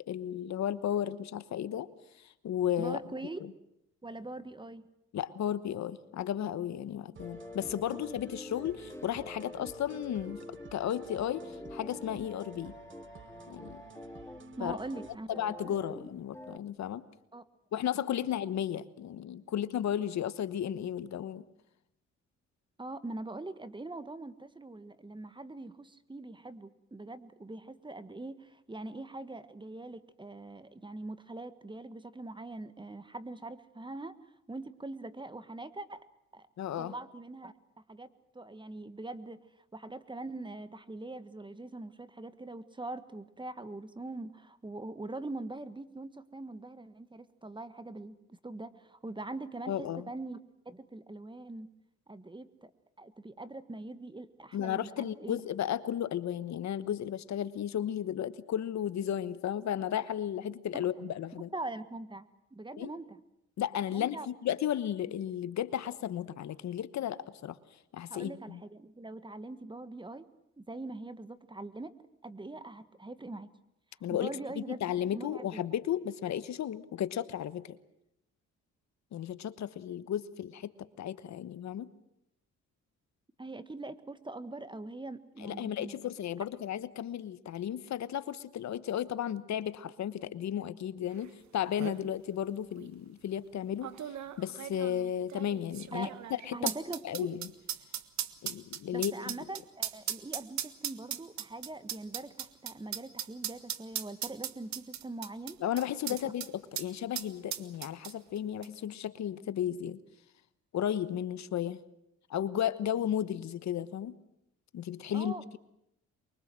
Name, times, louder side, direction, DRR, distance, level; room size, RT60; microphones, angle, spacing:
voice 1, 0.1-1.9 2.2-3.0 3.4-3.5 5.1-12.7 13.5-13.8 14.6-14.8 15.3-17.0 17.7-21.4 36.6-36.9 49.7-50.0 54.5-61.5 62.8-62.9 63.6-67.6 67.9-68.6 74.0-77.8 79.1-80.7 81.0-81.9 85.4-96.1 96.4-96.7 97.0-97.5 98.4-99.3 105.6-106.5 106.8-110.0 110.7-111.8 112.3-114.2 114.7-115.6, left 10 dB, 65° left, 15 dB, 1.2 m, -34 dB
voice 2, 2.8-3.4 4.0-4.8 7.9-8.2 14.6-15.3 15.6-15.9 17.3-17.4 22.8-34.1 34.5-36.0 36.3-36.5 36.8-37.5 37.9-38.1 38.3-39.4 39.7-50.4 50.6-51.7 52.1-52.7 53.0-55.4 60.7-60.9 61.5-63.2 63.9-64.3 68.1-70.3 70.6-71.9 72.2-73.5 74.1-75.6 83.4-85.9 95.9-96.1 96.5-97.3 98.9-105.6 106.0-106.2 115.1-115.6, right 2 dB, 15° right, 13 dB, 1.5 m, -42 dB
sound 1, 7.2-16.6, left 2 dB, 10° left, 1.0 m, -47 dB
sound 2, 7.2-15.2, right 7 dB, 40° right, 1.3 m, -54 dB
sound 3, 91.3-91.4 91.6-92.0 92.8-92.9 93.8-106.5 106.8-106.9 107.1-108.4 108.6-108.7, right 10 dB, 65° right, 1.5 m, -38 dB
24.0 x 23.5 x 7.7 m, 0.82 s
cardioid pair, 90°, 30 cm